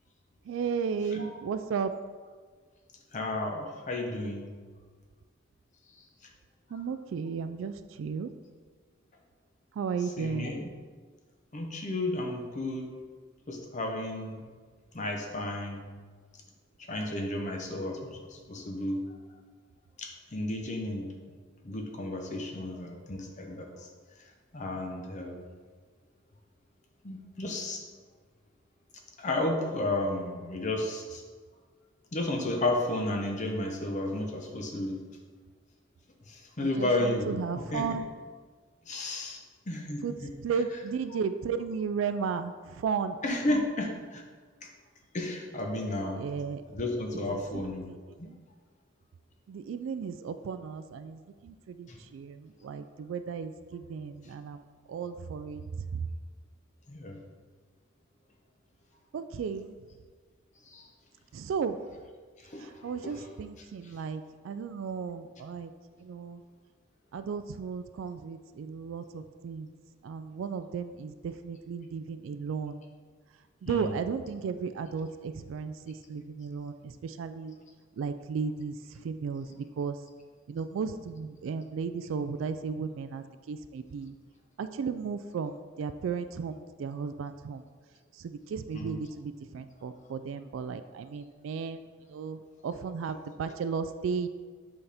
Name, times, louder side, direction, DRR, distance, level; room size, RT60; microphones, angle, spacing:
voice 1, 0.5-1.9 6.7-8.3 9.8-10.5 36.6-38.1 40.0-40.1 40.4-43.2 46.1-46.6 47.3-48.0 48.2-48.4 49.5-54.6 54.9-56.1 59.1-59.8 61.3-61.8 62.6-65.7 66.0-66.4 67.1-69.7 70.0-72.8 73.6-77.5 78.0-79.5 79.8-80.0 80.5-84.1 84.6-87.6 88.1-91.8 92.1-94.3, right 6 dB, 70° right, 10 dB, 0.3 m, -34 dB
voice 2, 3.1-4.5 10.0-10.7 11.5-12.9 13.5-14.4 14.9-15.9 16.9-19.0 20.0-21.1 21.6-23.9 24.5-25.4 27.0-27.8 29.2-31.2 32.1-35.0 36.3-38.0 38.9-40.3 43.2-44.2 45.1-46.2 46.7-47.9 51.9-52.0 56.9-57.2 60.7-60.9 62.4-63.1 63.8-63.9 73.7-74.0 88.7-89.0, left 1 dB, 40° left, 2 dB, 0.7 m, -33 dB
7.8 x 4.1 x 3.4 m, 1.5 s
head